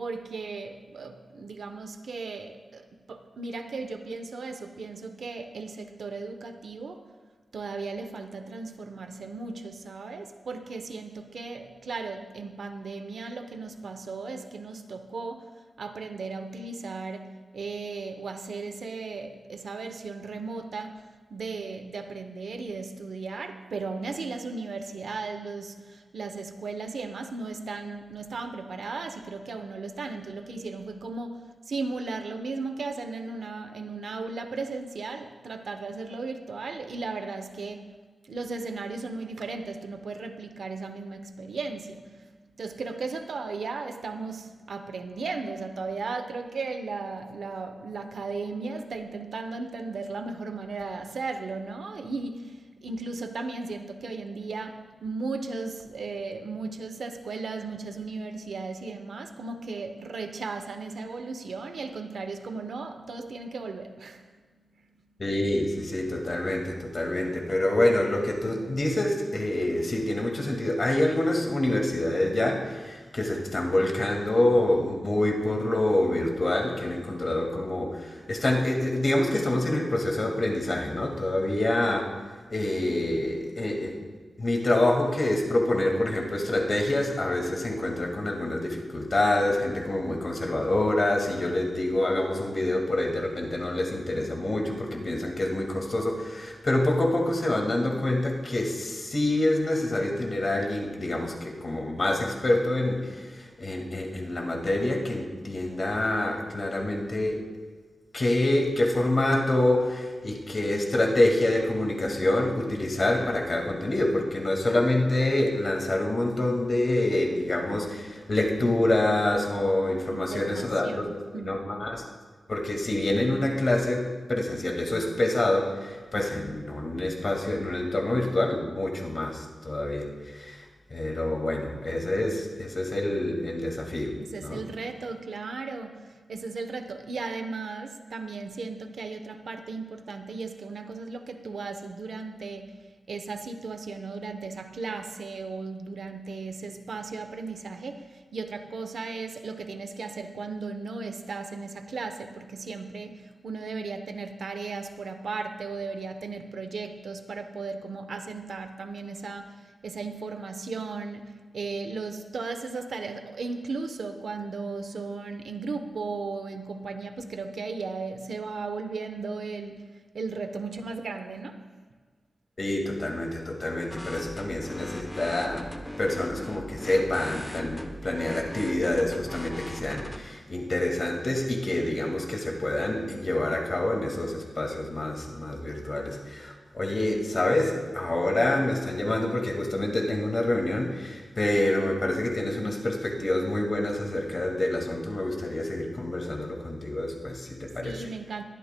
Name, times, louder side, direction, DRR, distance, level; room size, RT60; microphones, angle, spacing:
voice 1, 0.0-7.0 7.5-15.5 15.8-21.0 21.3-37.9 38.2-65.1 120.1-121.6 134.2-142.7 143.1-169.9 170.1-171.6 197.6-198.4, right 4 dB, 75° right, 8 dB, 0.9 m, -36 dB
voice 2, 65.2-82.1 82.5-84.0 84.4-107.4 108.1-121.1 121.4-122.1 122.5-130.6 130.9-134.6 172.6-175.7 176.0-198.0, left 1 dB, 40° left, 1 dB, 1.9 m, -27 dB
sound 1, 173.9-180.2, equal, 5° left, 0.8 m, -39 dB
21.5 x 12.5 x 2.2 m, 1.4 s
wide cardioid pair, 140°, 0 cm